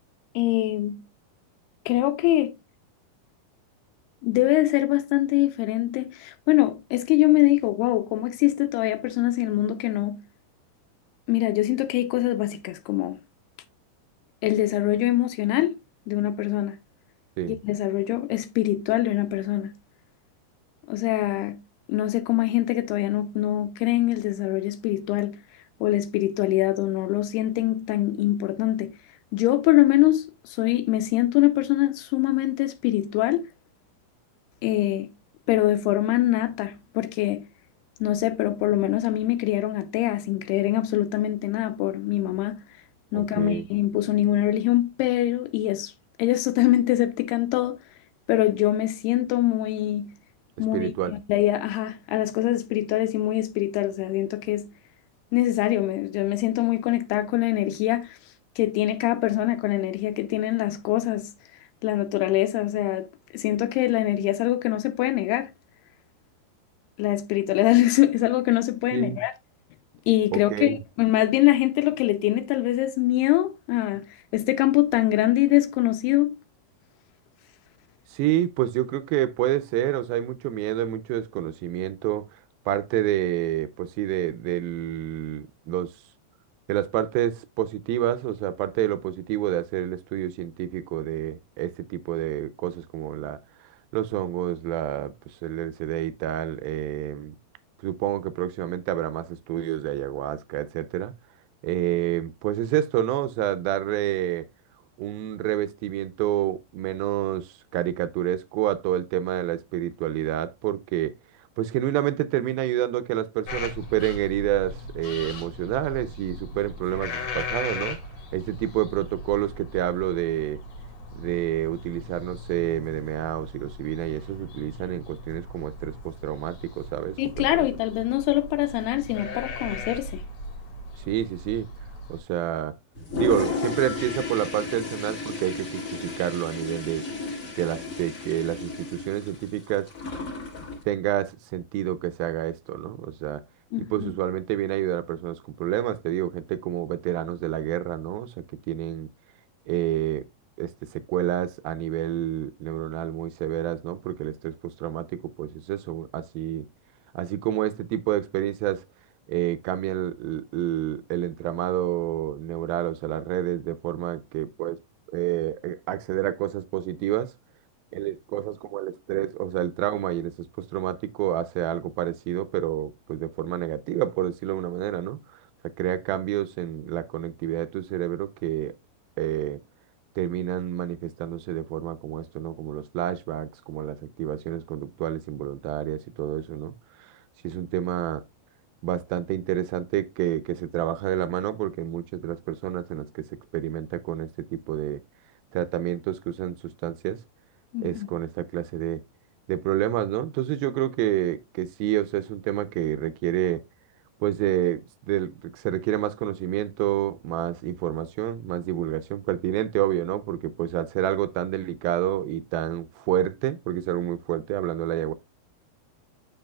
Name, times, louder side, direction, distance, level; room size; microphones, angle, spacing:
voice 1, 0.4-1.0 1.9-2.6 4.2-10.2 11.3-13.2 14.4-15.8 16.1-16.8 17.5-19.7 20.9-21.6 21.9-25.4 25.8-28.9 29.3-33.5 34.6-35.1 35.5-37.5 38.0-42.6 43.1-45.9 46.2-47.8 48.3-50.1 50.6-54.7 55.3-58.2 58.6-61.3 61.8-63.1 63.3-65.5 67.0-69.3 70.1-74.1 74.3-76.4 127.2-130.2 143.7-144.1 197.7-198.1, left 15 dB, 85° left, 2.6 m, -23 dB
voice 2, 43.1-43.7 50.7-51.1 68.9-69.2 70.3-70.8 78.1-82.3 82.7-85.9 86.7-93.4 93.9-97.4 97.8-101.1 101.6-104.5 105.0-111.1 111.6-118.0 118.3-120.6 121.2-127.7 131.1-131.7 132.1-132.7 133.2-137.0 137.6-139.9 140.9-143.4 143.8-148.3 148.7-149.1 149.7-150.3 150.6-156.7 157.1-158.8 159.3-164.8 165.1-167.3 167.9-175.2 175.8-178.7 179.2-179.6 180.2-186.7 187.0-187.1 187.4-188.2 188.8-193.3 193.5-195.0 195.5-196.6 196.8-197.2 197.8-199.0 199.5-203.6 204.2-215.1, right 12 dB, 80° right, 2.2 m, -28 dB
sound 1, 113.5-132.2, left 2 dB, 55° left, 2.4 m, -38 dB
Toilet flush, 132.9-140.8, left 4 dB, 30° left, 1.5 m, -33 dB
8.9 x 5.9 x 2.3 m
omnidirectional pair, 4.6 m